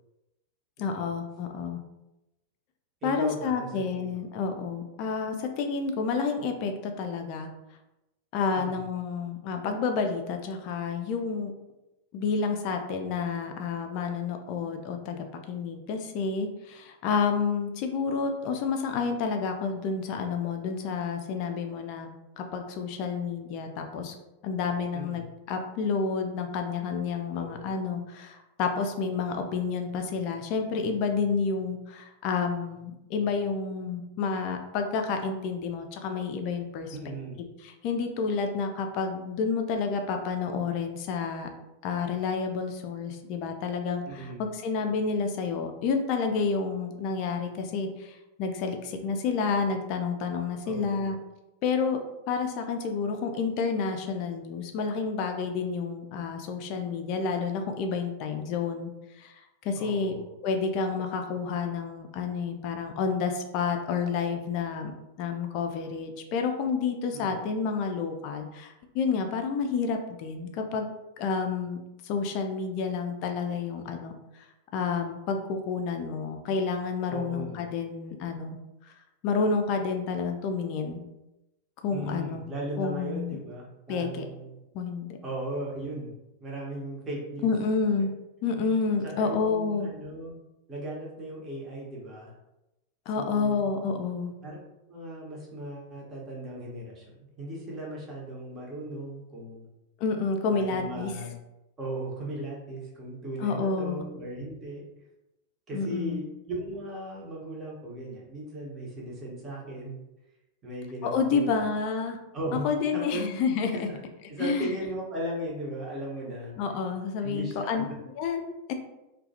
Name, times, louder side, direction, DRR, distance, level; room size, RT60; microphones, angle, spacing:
voice 1, 0.8-1.8 3.0-7.5 8.3-11.5 12.1-22.1 22.4-24.1 24.4-37.0 37.4-41.5 41.8-51.2 51.6-52.0 52.3-58.9 59.2-59.3 59.6-60.2 60.4-64.9 65.2-70.9 71.2-71.8 72.0-74.1 74.7-78.6 79.2-81.0 81.8-83.4 83.9-84.2 84.7-85.2 87.4-88.1 88.4-89.9 93.1-94.3 100.0-101.1 103.4-104.0 105.7-106.2 111.0-112.2 112.5-113.9 114.4-114.7 116.6-117.8 118.2-118.7, left 5 dB, 45° left, 5 dB, 0.3 m, -29 dB
voice 2, 3.0-4.2 8.5-8.8 24.9-25.3 27.3-27.7 36.9-37.4 44.0-44.4 50.6-51.1 59.8-60.3 67.1-67.3 77.1-77.7 81.9-84.6 85.2-86.1 86.4-87.5 89.0-90.4 90.7-92.3 93.1-93.7 94.4-94.6 94.9-99.7 100.5-101.3 101.8-104.8 105.7-109.9 110.6-111.6 112.3-113.3 113.7-114.0 114.3-116.5 117.2-118.0, right 1 dB, 25° right, -4 dB, 0.8 m, -37 dB
2.3 x 2.2 x 2.7 m, 0.95 s
figure-of-eight pair, 90°, 0 cm